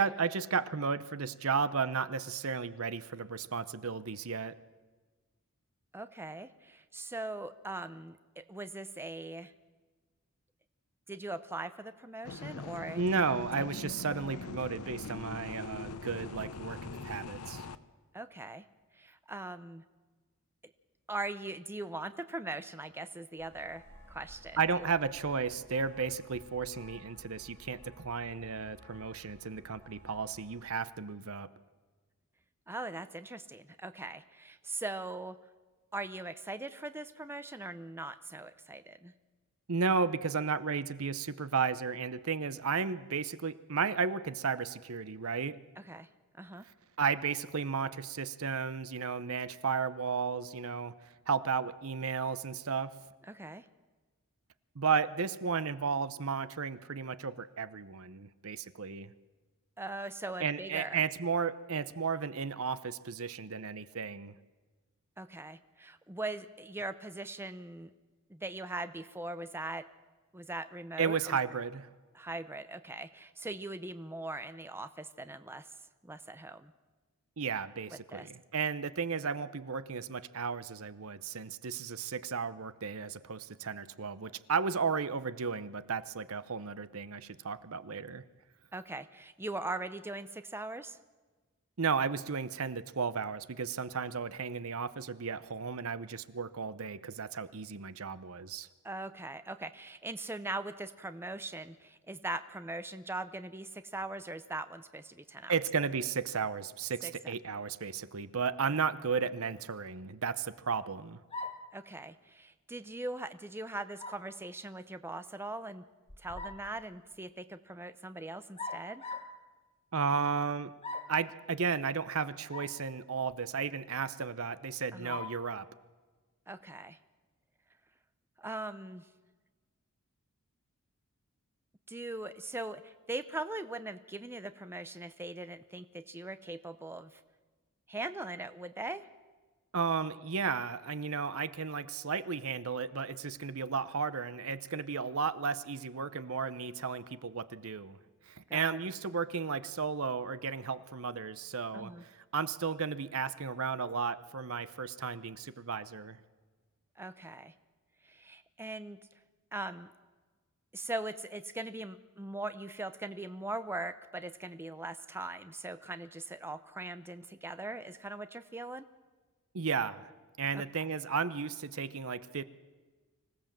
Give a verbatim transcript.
I just got promoted for this job, but I'm not necessarily ready for the responsibilities yet. Okay. So, um, it- was this a, did you apply for the promotion or did No, I was just suddenly promoted based on my uh, good like work habits. okay. Um, are you, do you want the promotion? I guess is the other question. I don't have a choice. They're basically forcing me into this. You can't decline a promotion. It's in the company policy. You have to move up. Oh, that's interesting. Okay. So, are you excited for this promotion or not so excited? No, because I'm not ready to be a supervisor. And the thing is, I'm basically my I work in cybersecurity, right? Okay. Uh-huh. I basically monitor systems, you know, manage firewalls, you know, help out with emails and stuff. Okay. But this one involves monitoring pretty much over everyone, basically. Oh, so a And, and bigger. it's more and it's more of an in-office position than anything. Okay. Was your position that you had before, was that was that It remote was or hybrid. hybrid? Okay. So you would be more in the office than and less less at home Yeah, with this. basically. And the thing is, I won't be working as much hours as I would since this is a six-hour workday as opposed to ten or twelve, which I was already overdoing, but that's like a whole nother thing I should talk about later. Okay. You were already doing six hours? No, I was doing ten to twelve hours because sometimes I would hang in the office or be at home and I would just work all day because that's how easy my job was. Okay, okay. And so now with this promotion, is that promotion job going to be six hours or is that one supposed to be ten It's hours? going to be six hours, six Six. to hou- eight hours basically, but I'm not good at mentoring. That's the problem. Okay. Did you ha- did you have this conversation with your boss at all and tell them that and see if they could promote somebody else instead? Um, I again, I don't have a choice in all of this. I even asked them about it. They said, Uh-huh. "No, you're up." Okay. Um, do so they probably wouldn't have given you the promotion if they didn't think that you were capable of handling it, would they? Um, yeah, and you know, I can like slightly handle it, but it's just going to be a lot harder and it's going to be a lot less easy work and more of me telling people what to do. And Got I'm it. used to working like solo or getting help from others, so Uh-huh. I'm still going to be asking around a lot for my first time being supervisor. Okay. And um, so it's it's going to be m- more. You feel it's going to be more work, but it's going to be less time. So kind of just it all crammed in together is kind of what you're feeling. Yeah, and the thing Okay. is, I'm used to taking like fif-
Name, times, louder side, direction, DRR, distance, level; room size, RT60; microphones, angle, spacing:
voice 1, 0.0-4.6 13.0-17.7 24.6-31.5 39.7-45.6 47.0-50.9 51.3-52.9 54.8-59.1 60.4-64.3 71.0-71.9 77.4-88.2 91.8-98.7 105.5-111.2 119.9-120.7 121.1-125.7 139.7-148.0 148.3-156.2 169.5-170.1 170.4-172.4, right 5 dB, 65° right, 15 dB, 0.8 m, -34 dB
voice 2, 5.9-9.5 11.1-13.2 18.1-18.6 18.9-19.8 21.1-24.9 32.7-35.4 35.9-39.1 45.8-46.1 46.4-46.7 53.3-53.7 59.8-61.1 65.2-67.9 68.3-69.8 70.3-71.4 72.1-75.7 76.0-76.7 78.1-78.3 88.7-91.0 98.8-105.5 107.0-107.3 111.7-115.8 116.2-119.0 124.9-125.2 126.5-127.0 128.4-129.1 131.9-137.2 137.9-139.1 148.5-148.8 151.7-152.0 157.0-157.5 158.0-159.0 159.5-159.9 160.7-168.9 170.5-170.6, right 2 dB, 10° right, 11 dB, 0.7 m, -41 dB
Space Ship Maneuvers, 12.2-17.8, left 3 dB, 90° left, 0.9 m, -42 dB
sound 1, 23.4-30.7, equal, 10° left, 3.2 m, -56 dB
sound 2, 111.3-111.7 114.0-114.3 116.1-116.7 118.6-119.4 120.8-121.2 122.5-122.8 123.3-123.4 125.1-125.4, left 3 dB, 30° left, 1.5 m, -41 dB
25.0 x 17.0 x 7.5 m, 1.3 s
head